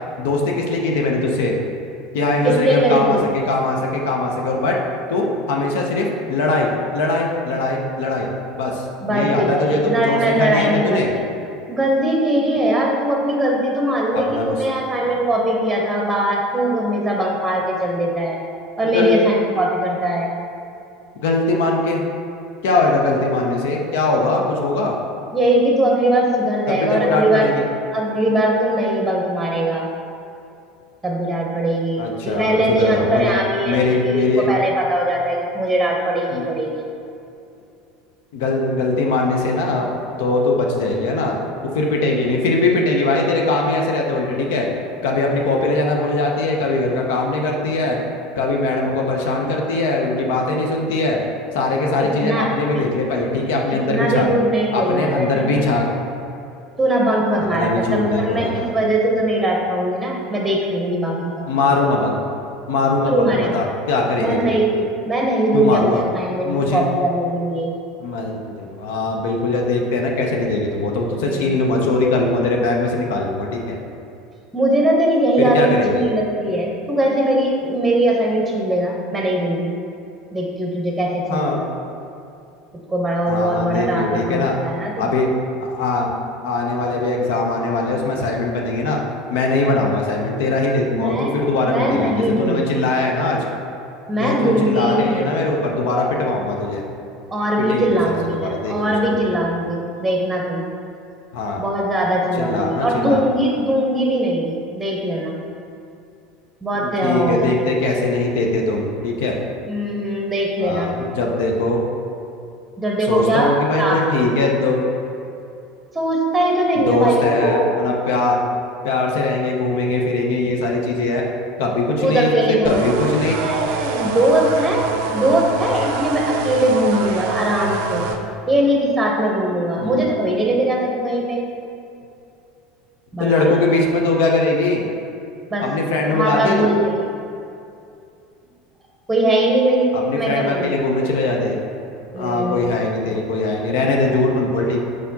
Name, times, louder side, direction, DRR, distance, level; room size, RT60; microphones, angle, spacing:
voice 1, 0.2-1.5 2.1-4.8 5.1-8.3 8.6-11.1 14.1-14.6 18.9-19.1 21.2-22.0 22.6-24.9 26.7-27.6 32.0-33.3 33.7-34.5 36.3-36.5 38.3-39.9 40.2-41.4 41.7-44.7 45.0-48.0 48.4-51.2 51.5-54.3 54.7-55.9 57.5-58.7 61.5-62.2 62.7-64.6 65.5-66.0 66.4-66.8 68.0-73.8 75.4-76.1 81.3-81.6 83.3-84.5 85.0-85.3 85.6-86.1 86.4-89.0 89.3-92.1 92.4-93.5 94.2-96.8 97.6-97.9 98.3-99.3 101.3-101.6 102.4-103.2 106.8-109.4 110.6-111.8 113.1-114.8 116.7-118.4 118.8-121.3 121.6-123.4 129.8-130.1 133.2-134.9 135.6-136.7 139.9-141.6 142.1-144.8, left 2 dB, 75° left, 1 dB, 0.5 m, -21 dB
voice 2, 2.4-3.2 9.0-11.2 11.7-18.4 18.8-20.3 25.3-27.6 27.9-29.9 31.0-36.8 52.0-52.9 53.7-55.6 56.8-61.5 63.1-63.7 64.2-67.7 71.2-71.5 74.5-79.7 80.3-81.6 82.9-85.1 90.9-91.3 91.6-92.7 94.1-95.3 97.3-100.6 101.6-105.3 106.6-107.6 109.6-110.9 112.8-114.0 115.9-117.7 122.0-122.7 123.2-124.9 125.1-128.1 128.5-131.4 133.1-133.6 135.5-135.7 136.0-137.0 139.1-140.7 142.1-142.8, right 1 dB, 15° right, -1 dB, 0.7 m, -20 dB
sound 1, 122.6-128.2, right 4 dB, 75° right, 0.3 m, -25 dB
4.6 x 4.2 x 2.7 m, 2.6 s
hypercardioid pair, 85°, 0 cm